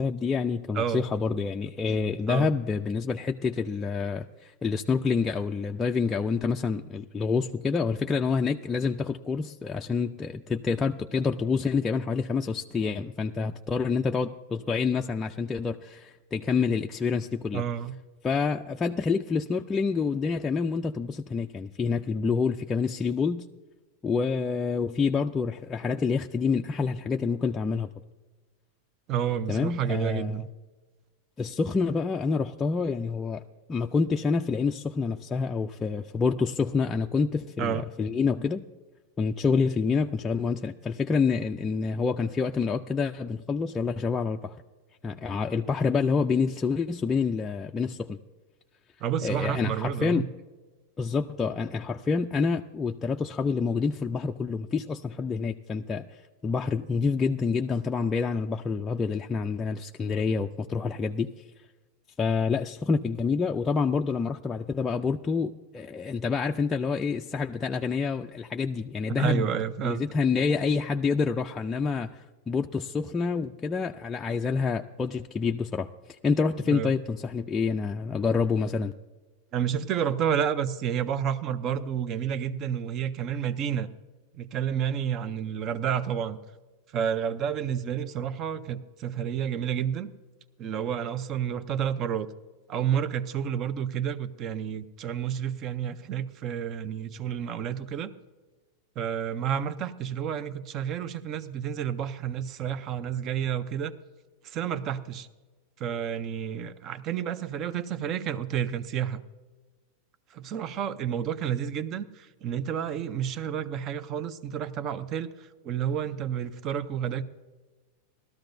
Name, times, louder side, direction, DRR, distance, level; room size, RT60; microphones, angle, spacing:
voice 1, 0.0-17.6 18.2-23.4 24.0-27.9 29.5-30.4 31.4-33.4 33.7-38.6 39.2-44.5 45.0-48.2 49.2-50.2 51.0-56.1 56.4-61.3 62.2-69.5 69.8-78.9, left 5 dB, 15° left, 2 dB, 0.3 m, -27 dB
voice 2, 17.5-18.0 29.1-30.5 37.6-37.8 49.0-50.3 69.2-70.0 76.7-76.9 79.5-83.9 84.4-86.4 86.9-90.1 90.6-92.3 92.7-98.1 99.0-103.9 104.4-105.3 105.8-109.2 110.3-117.2, right 9 dB, 35° right, 14 dB, 0.6 m, -30 dB
17.0 x 13.0 x 2.6 m, 1.3 s
supercardioid pair, 140°, 0 cm